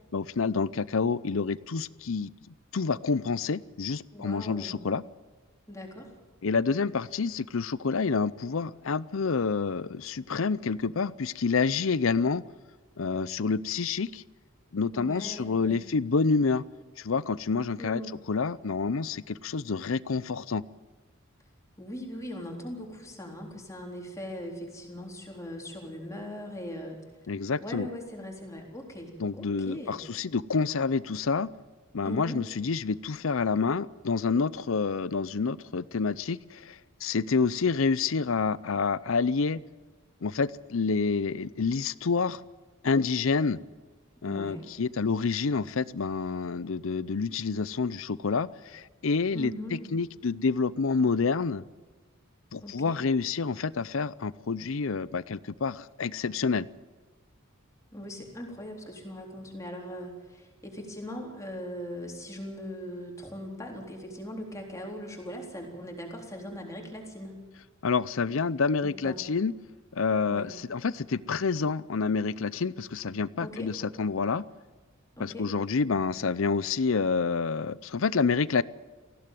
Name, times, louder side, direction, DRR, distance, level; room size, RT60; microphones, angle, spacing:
voice 1, 0.1-2.3 2.7-5.0 6.4-12.4 13.0-14.2 14.7-16.6 17.0-18.0 18.3-20.6 27.3-27.9 29.2-31.5 31.9-39.6 40.2-42.4 42.8-43.6 44.2-51.6 52.5-56.7 67.8-69.5 69.9-74.4 75.2-78.6, left 4 dB, 65° left, 19 dB, 0.6 m, -28 dB
voice 2, 4.1-4.8 5.7-6.1 14.9-15.8 17.8-18.1 21.8-27.0 27.6-30.0 32.0-32.4 44.3-44.7 49.3-50.0 52.6-53.0 57.9-67.4 68.8-69.2 70.3-70.5 73.4-73.7 75.2-75.5, equal, 15° left, 1 dB, 3.7 m, -40 dB
18.5 x 16.0 x 9.2 m, 1.3 s
head